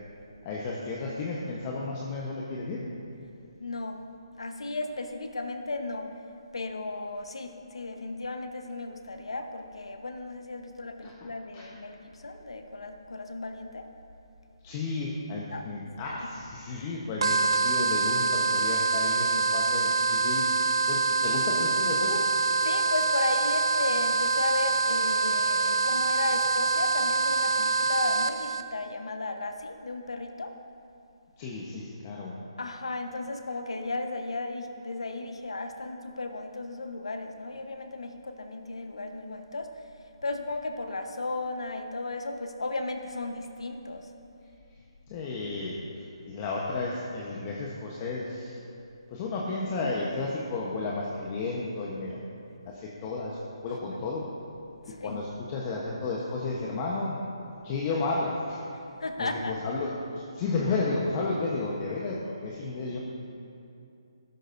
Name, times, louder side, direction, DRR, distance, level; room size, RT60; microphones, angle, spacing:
voice 1, 0.4-2.8 11.0-11.7 14.6-20.5 20.9-22.3 31.4-32.3 45.1-45.8 46.3-48.6 49.1-52.2 52.6-54.2 54.9-57.2 57.6-58.6 59.2-63.0, left 3 dB, 25° left, -3 dB, 1.0 m, -32 dB
voice 2, 3.6-4.0 4.4-6.1 6.5-13.8 15.5-15.6 22.6-30.5 32.6-39.7 40.2-44.1 54.8-55.2 58.7-59.5, left 2 dB, 85° left, 6 dB, 1.1 m, -35 dB
sound 1, 17.2-28.6, right 3 dB, 65° right, 0.6 m, -25 dB
14.0 x 12.0 x 2.7 m, 2.6 s
hypercardioid pair, 155°, 3 cm